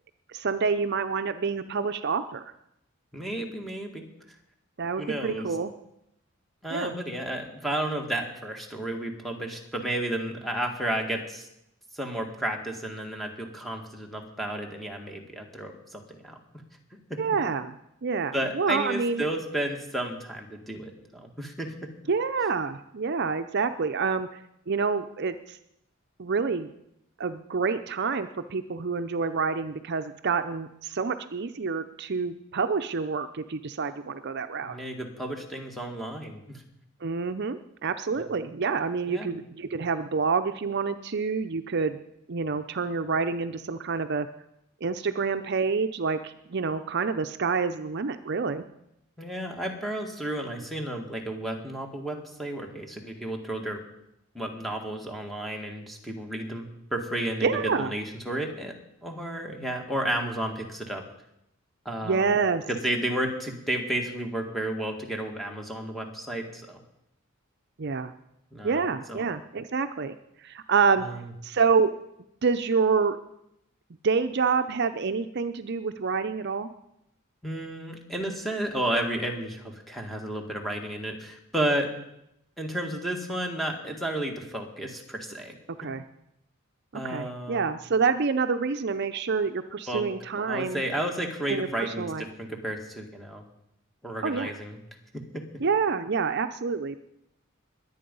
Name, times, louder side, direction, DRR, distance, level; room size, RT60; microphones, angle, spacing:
voice 1, 0.3-2.5 4.8-5.7 6.7-6.9 17.2-19.3 22.1-24.4 24.7-25.6 26.2-26.7 27.2-34.8 37.0-42.0 42.3-44.3 44.8-48.6 57.4-57.9 62.0-62.6 67.8-68.1 68.6-70.1 70.4-71.1 71.4-71.9 72.4-73.2 74.0-76.7 85.7-86.0 87.0-90.8 91.5-92.2 94.2-94.5 95.6-97.0, right 5 dB, 55° right, 9 dB, 0.6 m, -27 dB
voice 2, 3.1-4.1 5.0-5.5 6.6-11.5 11.9-16.4 17.1-17.2 18.3-21.9 34.6-36.6 39.1-39.4 49.2-53.8 54.3-57.5 57.8-58.8 59.0-61.1 61.9-62.3 62.7-66.8 68.5-68.8 69.1-69.2 71.0-71.2 77.4-82.0 82.6-85.6 86.9-87.7 89.9-90.1 90.5-93.4 94.0-94.8 95.1-95.6, right 1 dB, ahead, 2 dB, 1.9 m, -32 dB
21.5 x 8.7 x 5.4 m, 0.81 s
head